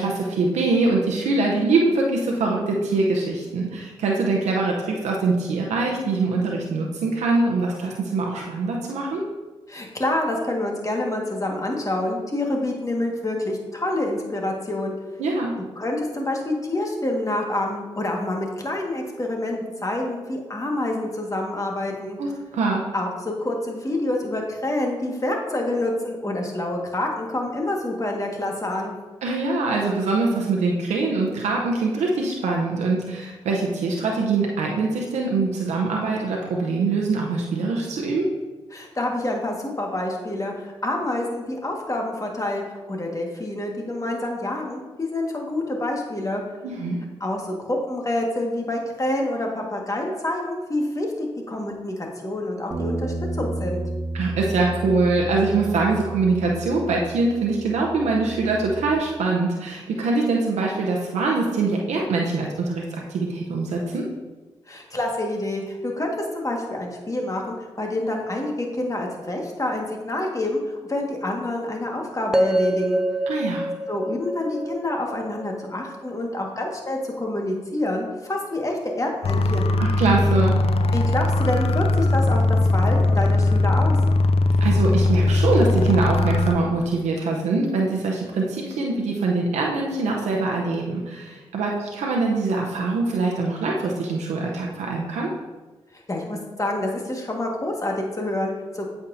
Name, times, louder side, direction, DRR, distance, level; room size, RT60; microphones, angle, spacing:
voice 1, 0.0-9.2 15.2-15.5 22.2-22.8 29.2-38.3 46.6-47.0 54.1-64.0 73.3-73.6 79.8-80.5 84.6-95.3, right 3 dB, 85° right, -1 dB, 0.7 m, -23 dB
voice 2, 9.7-14.9 15.7-22.2 22.9-29.0 38.7-46.4 47.2-53.8 64.7-73.0 73.9-79.7 80.9-84.0 96.1-98.9, left 1 dB, 30° left, 0 dB, 1.6 m, -27 dB
Bass guitar, 52.7-58.9, right 2 dB, 40° right, 1.3 m, -32 dB
sound 1, 72.3-76.4, right 1 dB, 5° right, 0.5 m, -26 dB
sound 2, 79.2-86.5, left 2 dB, 60° left, 0.5 m, -20 dB
8.2 x 5.6 x 2.7 m, 1.2 s
supercardioid pair, 40°, 12 cm